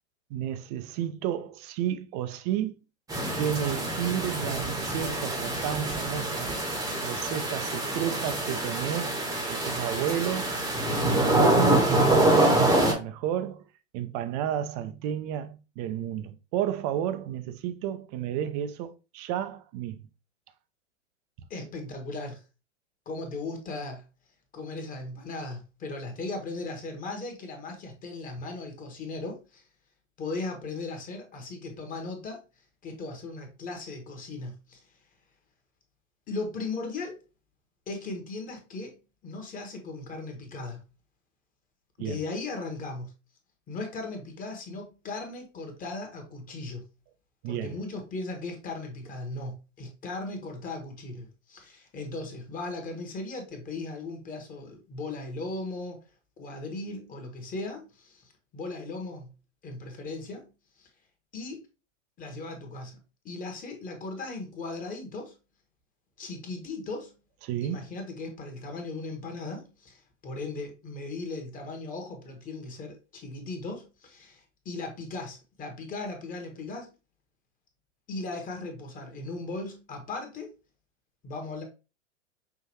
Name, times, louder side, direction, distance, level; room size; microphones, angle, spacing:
voice 1, 0.3-2.8 3.3-6.5 7.0-9.1 9.5-10.6 11.0-13.6 13.9-20.0 42.0-42.2 47.4-47.8 67.4-67.9, right 10 dB, 35° right, 0.5 m, -31 dB
sound 1, 3.1-12.9, right 1 dB, 10° right, 0.9 m, -25 dB
voice 2, 21.5-22.4 23.1-24.0 24.5-29.6 30.2-32.4 32.8-34.9 36.3-37.2 37.9-38.9 39.2-40.8 42.0-43.1 43.7-46.8 47.5-56.0 56.4-59.3 59.6-60.5 60.8-60.9 61.3-61.6 62.2-63.0 63.2-65.3 66.2-67.1 67.6-76.9 78.1-80.5 81.2-81.6, left 3 dB, 20° left, 1.1 m, -37 dB
5.7 x 2.6 x 2.9 m
hypercardioid pair, 110°, 38 cm